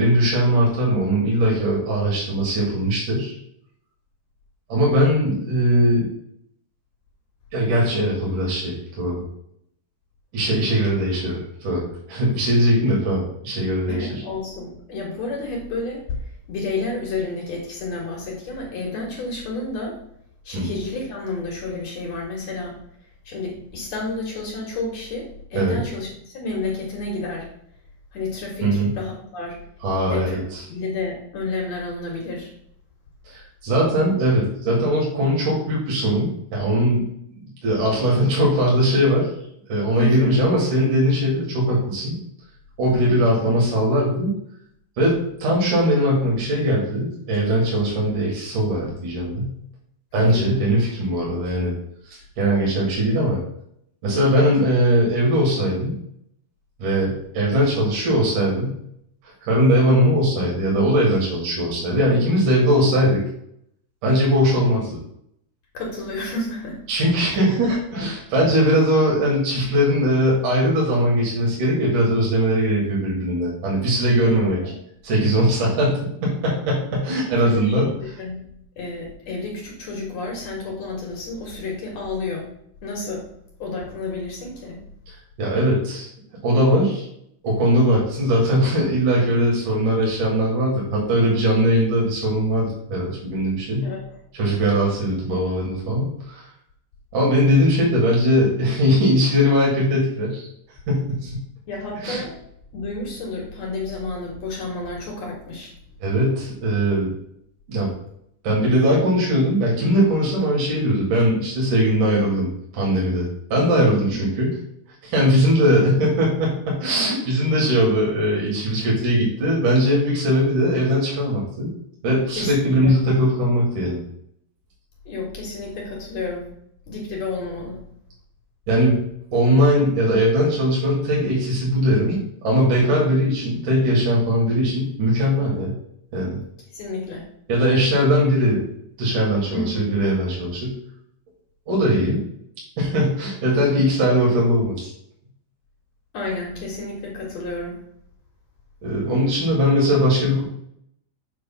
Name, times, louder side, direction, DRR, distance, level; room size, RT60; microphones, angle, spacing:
voice 1, 0.0-3.4 4.7-6.1 7.5-9.2 10.3-14.0 20.5-20.7 25.5-25.8 28.6-28.9 29.8-30.6 33.3-37.0 37.3-39.3 39.7-42.2 42.8-44.3 45.0-49.5 50.1-51.7 52.4-53.4 54.0-56.0 56.8-58.8 59.2-63.2 64.0-65.0 66.9-74.6 75.0-77.9 85.4-86.1 86.4-87.1 87.4-93.9 94.3-96.5 97.1-100.5 100.9-101.4 102.0-102.2 106.0-107.1 107.7-107.9 108.4-114.5 115.0-121.7 122.0-124.0 128.7-129.0 129.3-135.7 136.1-136.4 137.5-138.6 139.0-140.7 141.7-142.2 142.8-144.9 148.8-150.4, equal, 55° right, -4 dB, 3.4 m, -20 dB
voice 2, 13.9-16.0 16.5-20.0 20.4-22.8 23.3-26.1 26.3-27.5 28.1-29.6 30.0-30.4 30.7-32.5 40.0-40.4 50.2-50.5 65.7-66.8 67.3-68.1 74.4-74.7 77.3-78.4 78.8-82.4 82.8-83.2 83.6-84.8 93.8-94.2 101.7-102.3 102.7-105.7 114.1-114.2 122.3-122.5 122.8-122.9 125.1-126.5 126.9-127.8 136.7-137.2 139.5-139.9 146.1-147.8, left 3 dB, 60° left, -1 dB, 1.9 m, -30 dB
7.8 x 3.2 x 5.8 m, 0.71 s
omnidirectional pair, 4.7 m